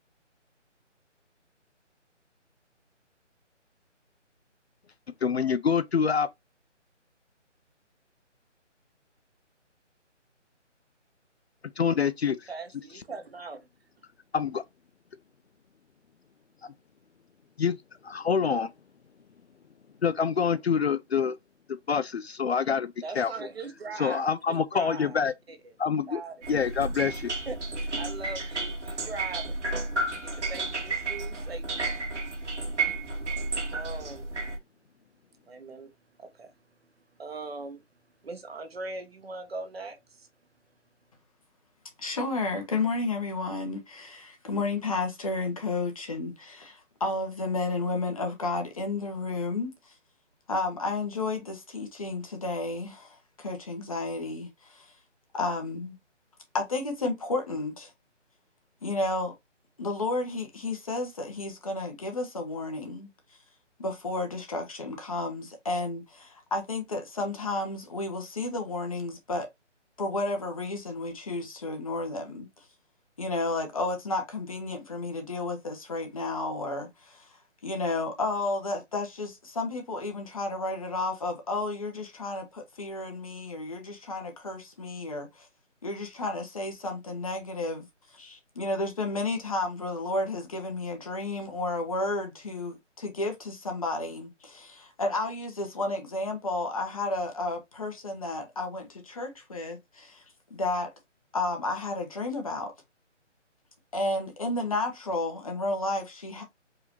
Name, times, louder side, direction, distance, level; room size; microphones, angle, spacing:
voice 1, 5.2-6.3 11.8-12.5 12.9-13.0 14.3-14.6 16.6-16.7 17.6-17.8 18.0-18.7 20.0-21.4 21.7-23.3 24.0-25.3 25.8-26.2 26.5-27.3, left 6 dB, 60° left, 0.5 m, -26 dB
voice 2, 12.5-13.6 23.0-25.2 26.1-26.3 27.5-29.6 30.2-32.0 33.7-34.3 35.5-35.9 36.2-36.5 37.2-37.8 38.2-40.3, right 3 dB, 55° right, 1.1 m, -40 dB
sound 1, 26.4-34.6, right 3 dB, 70° right, 1.7 m, -32 dB
voice 3, 42.0-49.9 50.5-54.9 55.3-56.0 56.5-57.9 58.8-59.3 59.8-63.1 63.8-69.5 70.0-72.5 73.2-77.4 77.6-85.5 85.8-87.8 88.1-100.2 100.5-100.9 101.3-102.7 103.9-106.4, left 2 dB, 30° left, 1.1 m, -32 dB
4.8 x 2.7 x 2.9 m
figure-of-eight pair, 165°, 37 cm